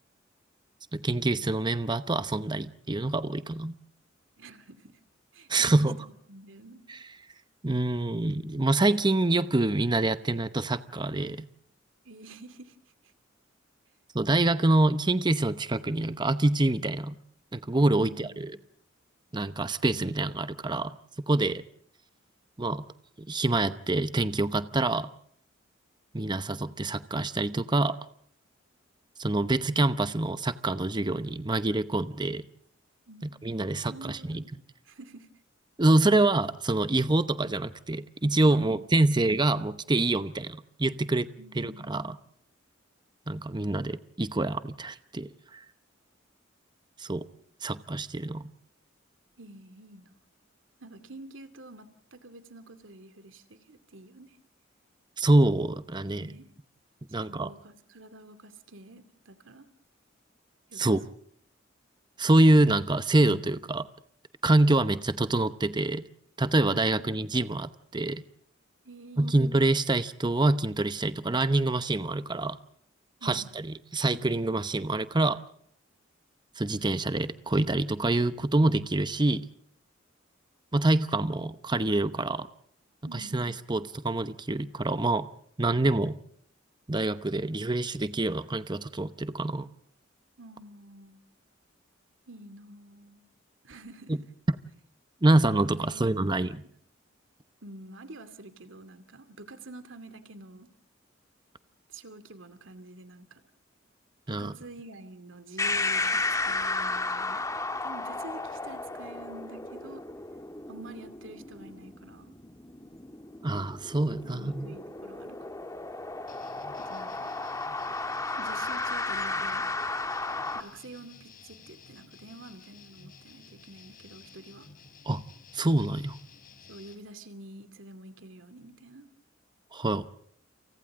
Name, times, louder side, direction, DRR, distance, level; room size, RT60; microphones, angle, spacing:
voice 1, 0.9-3.8 5.5-6.0 6.9-7.0 7.6-11.5 14.1-17.1 17.5-18.5 19.3-21.0 21.3-21.6 22.6-22.8 23.2-25.1 26.1-28.0 29.2-32.5 33.4-34.4 35.8-41.3 41.5-42.2 43.3-45.6 47.0-47.3 47.6-48.5 55.2-56.3 57.1-57.5 60.8-61.0 62.2-63.9 64.4-66.0 66.4-68.2 69.2-72.6 73.2-75.4 76.6-79.5 80.7-82.5 83.1-85.3 85.6-86.2 86.9-89.7 95.2-96.6 104.3-104.5 113.4-114.7 125.1-125.2 125.5-126.2 129.7-130.1, right 2 dB, 25° right, 12 dB, 0.9 m, -26 dB
voice 2, 4.4-5.0 5.3-6.8 12.0-12.8 13.0-13.1 17.9-18.5 33.1-33.4 33.9-34.5 34.8-35.3 38.4-38.9 41.4-42.1 49.4-50.1 50.8-54.4 56.2-56.5 57.2-59.7 60.7-61.0 68.8-69.5 73.2-73.5 83.0-83.6 90.4-91.2 92.3-93.2 93.6-94.1 95.8-96.5 97.6-100.7 101.9-103.4 104.3-107.5 107.8-110.0 110.7-112.3 114.2-115.4 116.8-117.3 118.4-119.7 120.5-124.7 126.7-129.1, right 2 dB, 75° right, 10 dB, 2.5 m, -48 dB
sound 1, 105.6-120.6, left 3 dB, 15° left, 1.5 m, -33 dB
sound 2, 116.3-127.0, left 5 dB, 45° left, 4.5 m, -53 dB
30.0 x 28.0 x 3.7 m, 0.62 s
head